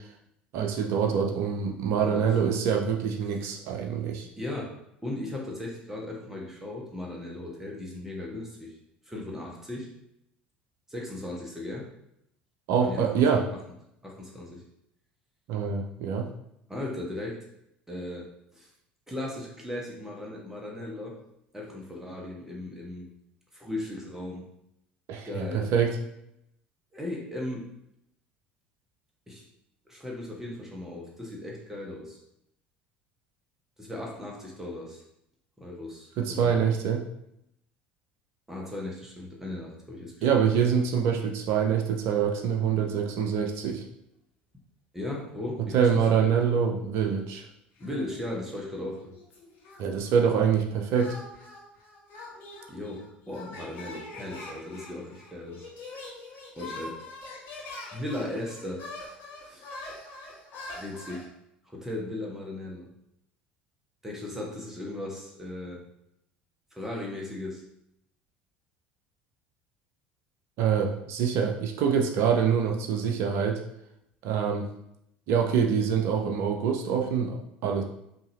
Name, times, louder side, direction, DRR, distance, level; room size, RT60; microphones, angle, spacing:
voice 1, 0.5-4.3 12.7-13.5 15.5-16.3 25.1-26.0 36.2-37.1 40.2-43.8 45.7-47.4 49.8-51.2 70.6-73.6 74.2-74.7 75.3-77.8, right 7 dB, 55° right, 4 dB, 0.7 m, -25 dB
voice 2, 4.4-8.8 9.0-9.9 10.9-11.9 12.8-13.1 14.0-14.6 16.7-17.4 17.9-18.7 19.1-21.2 21.5-23.1 23.5-24.5 25.2-25.7 26.9-27.7 29.3-29.4 29.9-32.2 33.8-35.0 35.6-36.6 38.5-40.3 44.9-46.0 47.8-49.1 52.7-55.6 56.6-57.0 57.9-58.8 59.5-59.7 60.8-61.3 61.6-62.9 64.0-65.8 66.7-67.6, left 1 dB, 10° right, -3 dB, 1.3 m, -37 dB
sound 1, 47.8-48.6 48.9-50.3 50.9-61.2, left 2 dB, 50° left, 1.6 m, -44 dB
5.4 x 2.9 x 2.9 m, 0.79 s
figure-of-eight pair, 65°, 5 cm